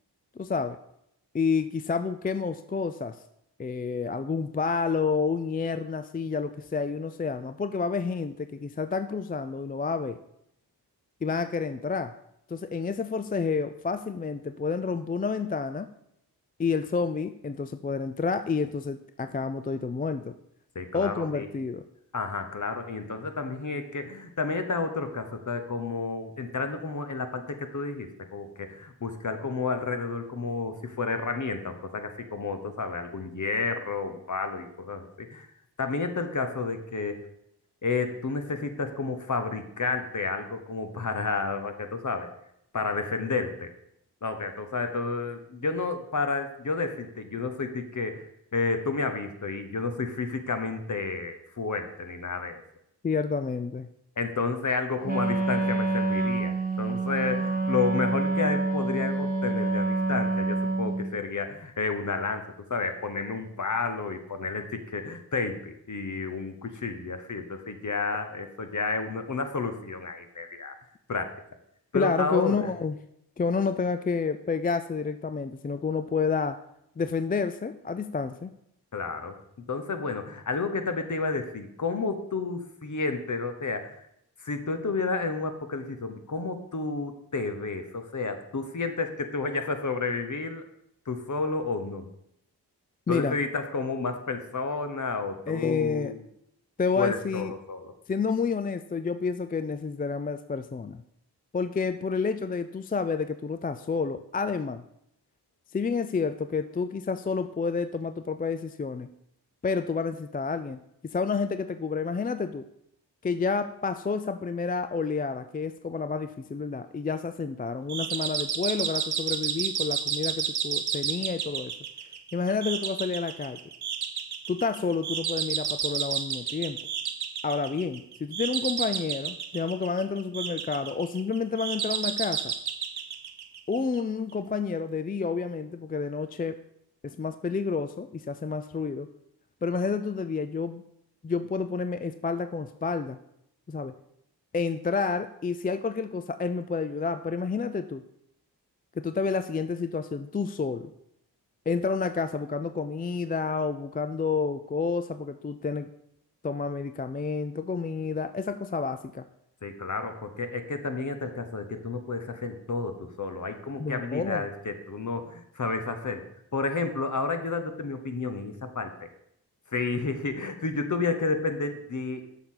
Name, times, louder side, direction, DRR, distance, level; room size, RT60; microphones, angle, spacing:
voice 1, 0.4-0.8 1.3-3.2 3.6-10.2 11.2-12.1 12.5-15.9 16.6-20.4 20.9-21.9 53.0-53.9 71.9-73.0 73.4-76.6 77.0-78.5 93.1-93.4 95.5-96.1 96.8-97.5 98.1-101.0 101.5-104.8 105.7-109.1 109.6-110.8 111.0-112.6 113.2-121.7 122.3-123.6 124.5-126.8 127.4-132.5 133.7-136.6 137.0-139.1 139.6-140.8 141.2-143.2 143.7-144.0 144.5-148.0 149.0-150.9 151.7-155.9 156.4-159.3 163.8-164.4, left 5 dB, 25° left, 10 dB, 0.3 m, -29 dB
voice 2, 20.7-21.5 22.1-35.5 35.8-37.2 37.8-42.3 42.7-43.7 44.2-48.2 48.5-52.6 54.2-70.7 71.1-71.3 71.9-72.7 78.9-79.4 79.7-84.0 84.4-90.7 91.1-92.1 93.1-96.2 97.0-97.9 159.6-166.3 166.5-168.9 169.7-172.2, left 4 dB, 45° left, 8 dB, 1.0 m, -31 dB
Wind instrument woodwind instrument, 55.0-61.1, right 2 dB, 20° right, 1.1 m, -27 dB
sound 1, 117.9-134.0, right 7 dB, 70° right, 0.7 m, -31 dB
7.0 x 6.4 x 3.8 m, 0.75 s
cardioid pair, 45°, 41 cm